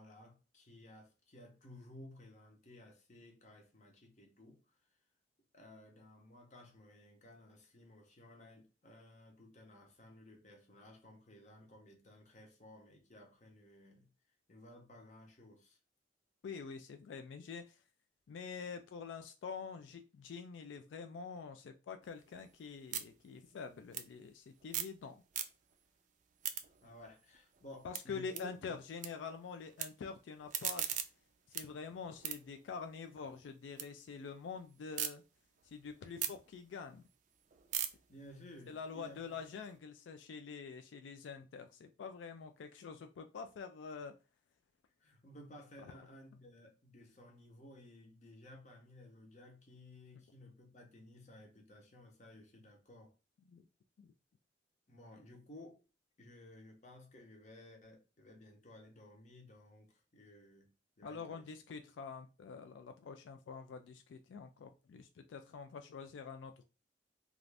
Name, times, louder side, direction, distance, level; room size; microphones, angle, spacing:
voice 1, 0.0-4.6 5.5-14.1 14.5-15.8 26.8-28.7 38.1-39.4 45.0-53.1 54.9-55.8 56.2-60.7 61.0-61.4, left 1 dB, 40° left, 0.8 m, -56 dB
voice 2, 16.4-17.8 18.3-25.2 27.8-30.9 31.5-35.2 35.6-37.0 38.7-44.1 45.8-46.0 53.5-53.6 54.0-54.1 61.0-66.6, left 5 dB, 85° left, 0.3 m, -46 dB
sound 1, 22.0-25.0 25.3-25.9 26.2-29.1 29.4-29.9 30.3-33.9 34.3-35.1 35.6-39.7, right 10 dB, 40° right, 0.3 m, -43 dB
2.5 x 2.4 x 3.2 m
head